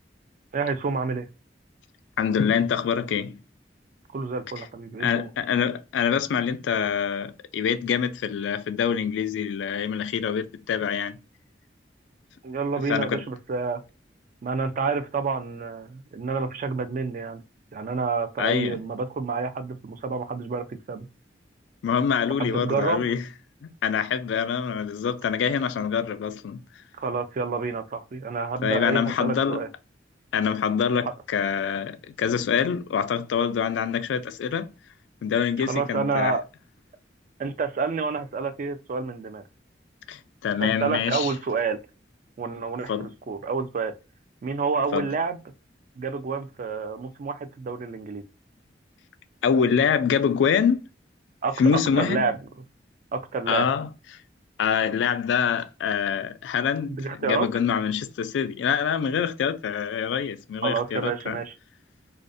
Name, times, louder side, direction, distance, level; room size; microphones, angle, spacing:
voice 1, 0.5-1.3 4.1-5.3 12.4-13.8 14.4-17.4 17.7-21.1 22.4-23.0 27.0-29.7 35.7-36.4 37.4-39.4 40.6-41.8 42.4-43.9 44.4-45.4 46.0-48.2 51.4-51.6 52.0-52.4 53.1-53.7 56.9-57.5 60.6-61.5, right 4 dB, 45° right, 0.3 m, -28 dB
voice 2, 2.2-3.4 5.0-11.2 12.9-13.3 18.4-18.8 21.8-23.2 23.6-26.6 28.6-29.6 30.3-34.7 35.2-36.4 40.1-41.3 42.9-43.1 44.9-45.1 49.4-50.9 51.6-52.3 53.5-53.9 54.6-61.4, left 7 dB, 90° left, 0.3 m, -25 dB
2.4 x 2.0 x 2.5 m
head